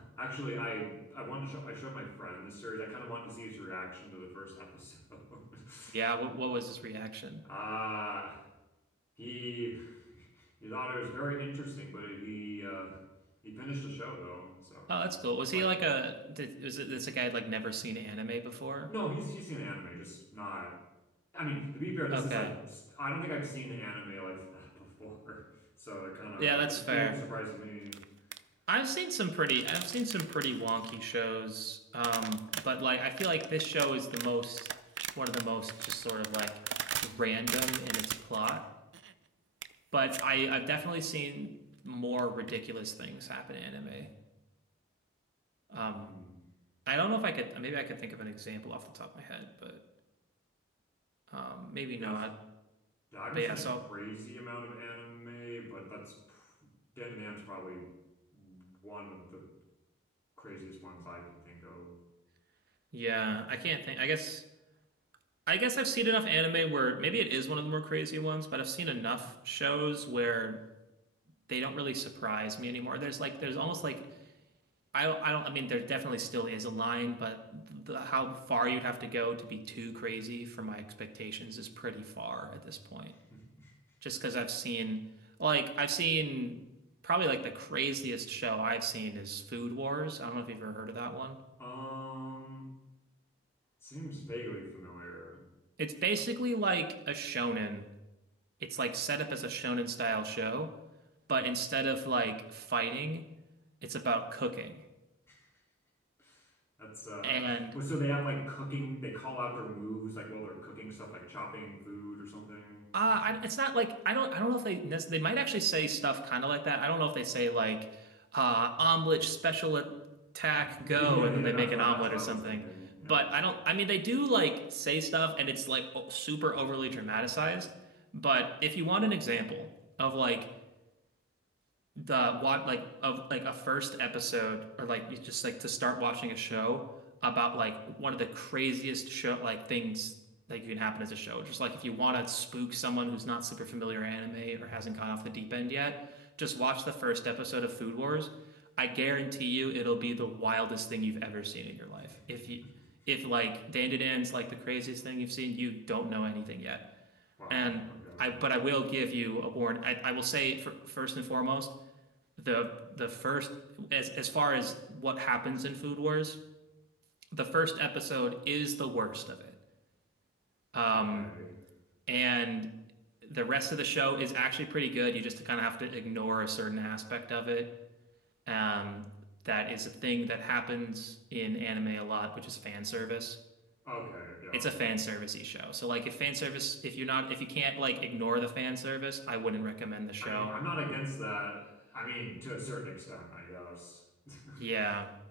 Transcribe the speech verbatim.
Actually, I I wanted to show, I showed my friend this series. I kind of wanted to see his reaction to the first episode. Yeah, what, what was his reaction? Uh, he he thought it was very interesting, but he uh, he finished the show though. So oh, that's cool. Was he like a? Did, was it this a guy had like never seen anime before? No, he's he's seen anime, just not. I mean, to be fair, this okay. is like I don't think I've seen anime like that before. So it kind of yeah, that's fair. Surprised me. I've seen some pretty, I've seen some pretty wonky shows, um, but like I feel like this show is the most, one of the most just sort of like random in its plot. But I, I've definitely seen more ridiculous things happen in anime. Um, I don't know if I could, maybe I could think of an example off the top of my head, but um, maybe yeah. not. Yeah, I've seen yeah, so, a crazy amount of anime, but that's Dead Man's probably one of the craziest ones I can think of. Yeah, I can't think. I guess, I guess I've seen enough anime where maybe it is one of the more crazy ones, but I've seen enough shows where they don't really surprise me anymore. There's like, there's almost like, I don't, I don't. I mean, there definitely still is a line, but the, how far you'd have to go to be too crazy for my expectations is pretty far at this point. Just because I've seen, like, I've seen. Probably like the craziest show I've seen is Food Wars. I don't know if you've ever heard of that one. Um, seems vaguely familiar. It's basically like a shonen. It's like set up as a shonen style show, but instead of like fighting, it's about cooking. That's uh. And so they have like cooking. They call out their moves like while they're cooking stuff, like chopping food or something. Uh, I, it's not like I don't. I don't know if they. They might actually say stuff kind of like that. I don't know if they say like uh, omelet special attack go, yeah, and then they make an omelet or something. something. Yeah. But I don't. I mean, they do like say stuff, and it's like super overly dramatized. But if you want an example of like the what like of like a first episode or like you just like to start watching a show about like one of the craziest show like things that can happen as a show, just like if you want to spook someone who's not super familiar anime or hasn't gone off the deep end yet, just watch the first episode of Food Wars. I guarantee you it'll be the wildest thing you've ever seen in your life. If you if like Dan to Dan's like the craziest thing you've seen, you don't know anything yet. Wow. And I but I will give you a warning. I, I will say for, first and foremost, the the first as as far as what happens in Food Wars, the first episode is the worst of it. Um, and the rest of the show is actually pretty good. You just kind of have to ignore a certain aspect of it. Um, that is a thing that happens in anime a lot, which is fan service. Okay. Yeah. It's a fan servicey show. So like if fan service, if you're not, if you can't like ignore the fan service, I wouldn't recommend the show. I mean, I'm not against that. I mean, to a certain extent, I guess. Yeah.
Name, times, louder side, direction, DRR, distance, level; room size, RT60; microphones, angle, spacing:
voice 1, 0.0-6.0 6.4-6.6 7.4-8.5 9.2-13.0 13.4-15.2 15.5-15.7 18.9-20.8 21.3-28.0 45.9-46.4 52.0-52.2 53.1-56.5 56.9-57.9 58.3-59.5 60.4-62.0 83.1-83.7 91.6-92.7 93.8-95.4 96.1-96.2 105.3-105.4 106.2-106.5 106.8-107.4 107.7-112.9 120.9-123.3 151.9-152.2 152.6-152.7 157.4-158.4 170.9-171.5 183.8-184.7 190.2-194.7, equal, 15° left, -4 dB, 4.3 m, -41 dB
voice 2, 5.9-7.4 14.9-18.9 22.1-22.5 26.4-27.1 28.7-34.7 35.2-36.5 37.0-38.6 39.9-41.5 41.8-44.1 45.7-46.1 46.9-49.8 51.3-52.3 53.3-53.8 62.9-64.4 65.5-70.6 71.5-74.1 74.9-83.1 84.0-85.1 85.4-86.6 87.0-91.4 95.8-97.9 98.6-100.7 101.3-103.2 103.8-104.8 107.2-107.7 112.9-120.0 120.3-122.6 123.0-127.7 128.1-129.7 130.0-130.5 132.0-136.8 137.2-140.1 140.5-148.3 148.8-152.6 153.1-156.8 157.5-157.8 158.2-161.7 162.4-163.5 163.8-166.4 167.3-169.5 170.7-171.3 172.1-172.7 173.2-177.7 178.5-179.1 179.4-183.4 184.5-190.5 194.6-195.1, right 3 dB, 55° right, 8 dB, 1.2 m, -33 dB
sound 1, 27.9-28.0 28.3-28.4 29.5-31.1 32.0-32.7 33.2-37.1 37.5-38.5 38.9-39.1 39.6-39.7 40.1-40.2 40.5-40.6 41.4-41.5 42.2-42.3 42.5-42.6, right 10 dB, 70° right, 0.6 m, -38 dB
26.0 x 9.5 x 4.0 m, 0.96 s
head